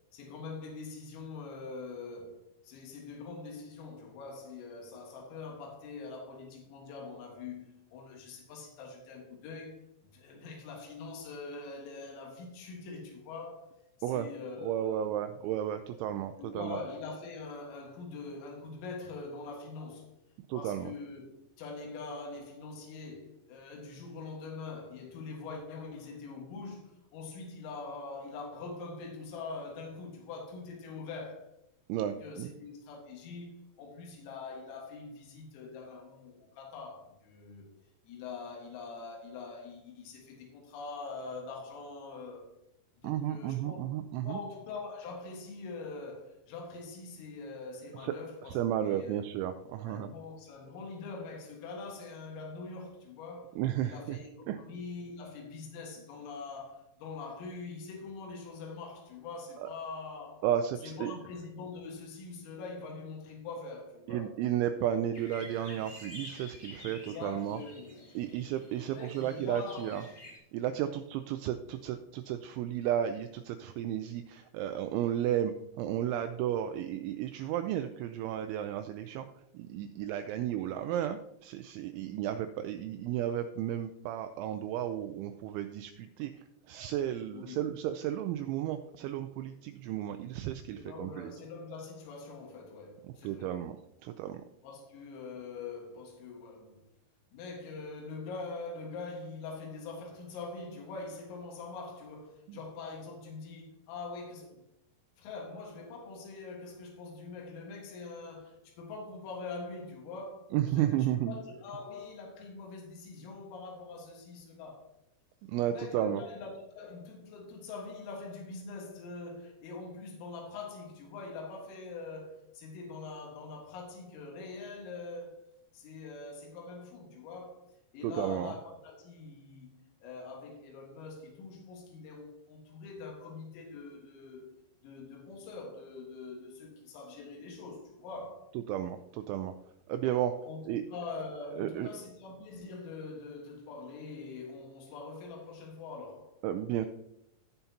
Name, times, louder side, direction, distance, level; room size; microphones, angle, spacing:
voice 1, 0.1-9.8 10.1-13.7 14.1-15.2 16.4-20.1 20.5-21.3 21.6-31.5 32.0-37.7 38.1-42.6 43.0-43.9 44.2-49.2 49.9-60.4 60.8-64.3 66.9-68.3 69.0-70.0 82.0-82.1 87.3-87.6 90.8-93.7 94.6-96.9 97.3-104.7 105.2-110.5 110.8-114.9 115.7-125.5 125.7-127.7 127.9-134.5 134.8-138.5 140.4-140.7 140.9-146.3, left 4 dB, 90° left, 4.2 m, -43 dB
voice 2, 14.6-16.8 20.5-20.9 31.9-32.5 43.0-44.4 48.0-48.1 48.4-50.1 53.6-54.2 54.5-54.6 59.6-59.7 60.4-61.1 64.1-67.6 68.2-70.0 70.5-79.3 79.5-91.3 93.2-94.4 102.5-102.6 110.5-111.4 115.5-116.2 128.0-128.5 138.5-139.5 139.9-140.3 140.7-140.8 141.5-141.9 146.4-146.9, right 11 dB, 85° right, 2.7 m, -33 dB
sound 1, 65.1-70.4, left 1 dB, 15° left, 2.6 m, -50 dB
17.0 x 5.8 x 2.8 m
omnidirectional pair, 5.8 m